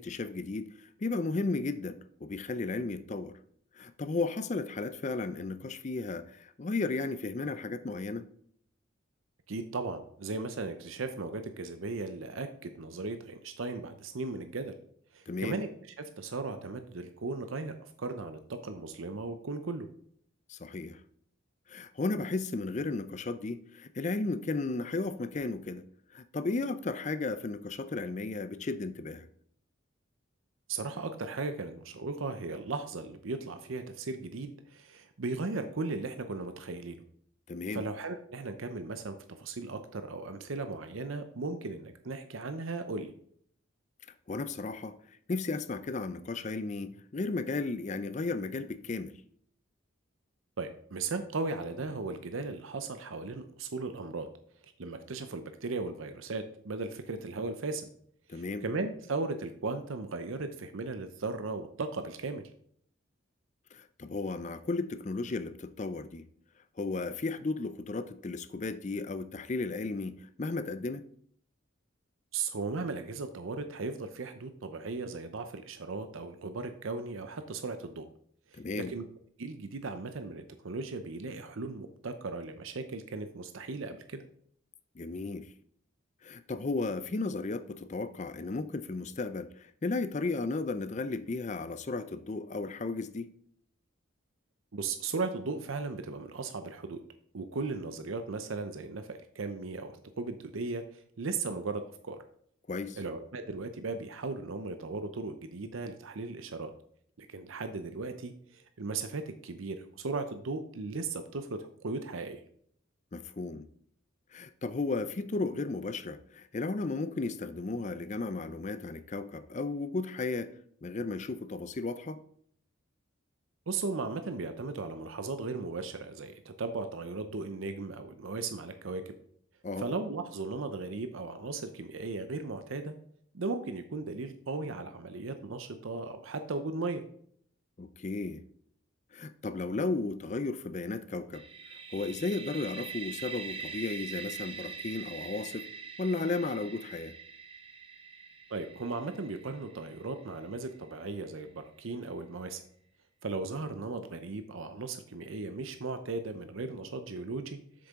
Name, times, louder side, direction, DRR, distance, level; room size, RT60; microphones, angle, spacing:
voice 1, 0.0-3.4 3.7-8.2 15.3-15.6 20.5-21.0 21.7-25.8 26.1-29.3 37.5-37.8 44.3-45.0 45.3-49.2 58.3-58.6 63.7-66.2 66.8-71.0 78.5-78.9 85.0-85.5 86.2-93.3 102.7-103.0 113.1-113.7 114.3-120.5 120.8-122.2 129.6-129.9 137.8-138.4 139.1-145.7 146.0-147.1, left 3 dB, 35° left, 13 dB, 0.4 m, -34 dB
voice 2, 9.5-14.7 15.1-19.9 30.7-37.0 37.7-43.1 50.6-54.3 54.6-57.9 58.3-62.4 72.3-78.1 78.5-79.0 79.4-84.3 94.7-97.0 97.3-102.2 103.0-106.7 107.2-112.4 123.7-129.0 129.8-132.9 133.3-137.0 148.5-152.6 153.2-157.9, right 3 dB, 75° right, 8 dB, 0.7 m, -37 dB
sound 1, 141.3-151.0, right 6 dB, 25° right, 0.7 m, -43 dB
7.7 x 6.7 x 3.6 m, 0.62 s
head